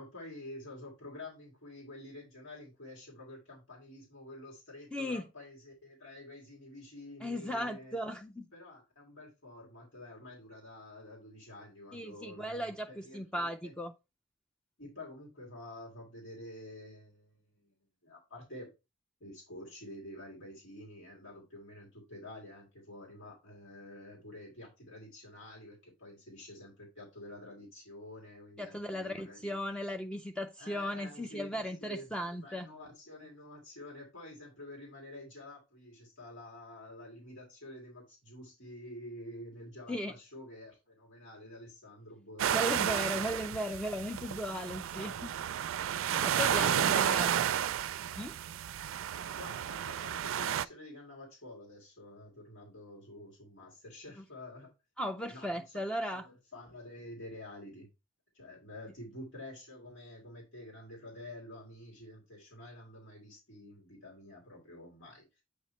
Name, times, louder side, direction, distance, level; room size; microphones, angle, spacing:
voice 1, 0.0-8.0 8.5-13.7 14.8-17.4 18.0-18.7 19.2-29.6 30.6-32.1 32.4-43.2 44.7-45.2 46.1-47.5 49.4-54.7 55.3-55.8 56.2-57.9 58.3-65.4, left 1 dB, 80° left, 2.7 m, -49 dB
voice 2, 4.9-5.3 7.2-8.5 11.9-13.9 28.6-32.7 39.9-40.1 42.5-45.3 46.2-47.3 48.2-48.4 55.0-56.2, equal, 5° left, 0.4 m, -37 dB
sound 1, 42.4-50.7, right 9 dB, 90° right, 0.3 m, -32 dB
8.4 x 3.1 x 4.2 m
head